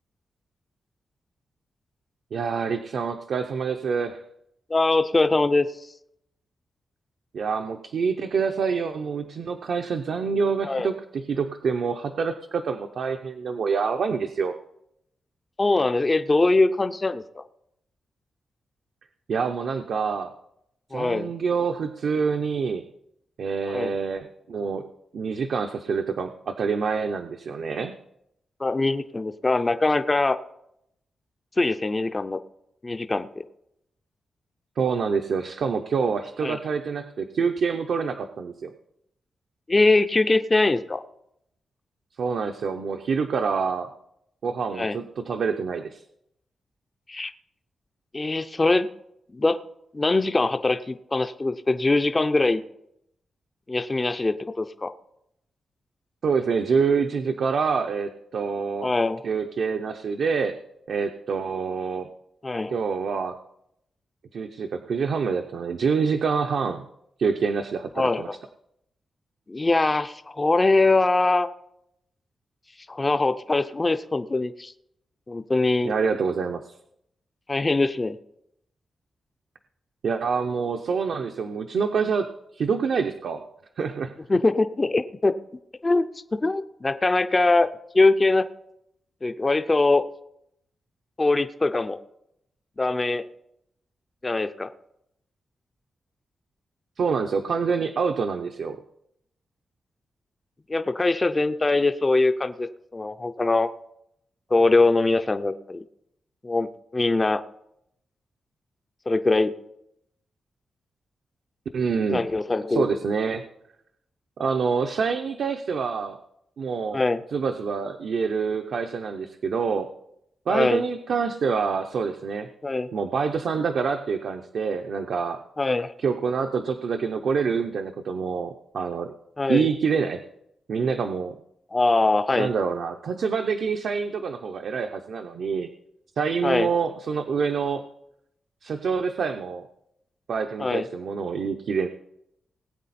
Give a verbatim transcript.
いやー、リキさんお疲れ様です。ああ、お疲れ様です。いやー、もう聞いてくださいよ。もううちの会社残業がひはい。どくてひどくて、もう働き方も大変で、もうやばいんですよ。そうなんです。え、どういう感じなんですか？いやー、もうなんか、はい。残業普通に、はい。えー、もうにじかんさせるとか当たり前なんですよね。あ、にじかんですか？なかなか、きついですね、にじかんだ。にじかんって。そうなんですよ。しかも今日は人が足はりてなくて休憩も取れなかったんですよ。い。えー、休憩してないんですか？そうなんですよ。もう昼からご飯をずっはい。と食べれてないです。えー、それ、だ、何時間働きっぱなしってことですか？ じゅう 時間ぐらい休みなしでってことですか？そうですね。じゅういちじから、えーっと、は休憩なしで、えーっと、い。は今日い。はじゅういちじからくじはんまでやったので、じゅうにじかんはん休憩なしで働きましはた。い。いやー、それは、それはお疲れ様です、本当に。本当いや、ありに、がとうございます。大変ですね。いやー、もうそうなんですよ。もううちの会社、ひどくないですか？なかなか休憩なくて、割と法律とかもダメじゃないですか。そうなんですよ。完全にアウトなんですよ。やっぱ会社全体でそういう感じですか？その他の同僚の皆さんだったり、もうみんなそれくらいうん。残業されてるそうですんですか？ね。あの、社員に対しては、もう、はい。ズバズバ言える会社なんですけど、バイトはい。に関しては、そうですね。はい。もう、バイトさんだからっていう感じで、なんか、はい。今日この後ちょっとだけ残れるみたいなことも、あの、言いはい。切れない。みんながもああ、はう、なんだい。ろうな、立場的に社員とかの方が偉いはずなのに、社員はい。も、その上の、社長でさえも、バイトにはい。対してものを言い切れ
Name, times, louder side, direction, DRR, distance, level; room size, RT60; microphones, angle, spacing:
voice 1, 2.3-4.2 7.3-14.5 19.3-20.3 20.9-22.8 23.4-24.9 25.1-27.9 34.8-38.7 42.2-43.9 44.4-46.0 56.2-58.9 59.2-60.6 60.9-62.1 62.7-63.4 64.3-66.9 67.2-68.3 75.8-76.7 80.0-83.4 83.8-84.1 97.0-98.8 111.7-112.3 112.7-113.5 114.4-116.2 116.6-117.0 117.3-119.9 120.5-122.5 122.9-125.4 126.0-129.1 129.5-130.2 130.7-131.4 132.3-135.7 136.2-137.9 138.6-139.7 140.3-141.9, right 5 dB, 65° right, 5 dB, 0.7 m, -26 dB
voice 2, 4.7-5.7 10.7-10.9 15.6-17.4 20.9-21.3 23.7-23.9 28.6-30.4 31.6-32.4 32.8-33.3 36.4-36.6 39.7-41.0 44.8-45.0 47.1-47.3 48.1-48.9 49.3-49.6 49.9-52.6 53.7-54.9 58.8-59.3 62.4-62.7 68.0-68.2 69.5-71.5 72.9-74.7 75.3-75.9 77.5-78.2 84.3-85.3 85.8-86.1 86.4-87.7 87.9-88.5 89.2-90.0 91.2-92.0 92.8-93.2 94.2-94.7 100.7-102.7 102.9-103.7 104.5-105.8 106.4-107.4 109.1-109.5 112.1-112.8 116.9-117.2 120.5-120.8 122.6-122.9 125.6-125.9 129.4-129.7 131.7-132.5 136.4-136.7 140.6-140.9, left 2 dB, 20° left, 9 dB, 0.4 m, -22 dB
19.5 x 8.4 x 4.2 m, 0.79 s
wide cardioid pair, 170°, 0 cm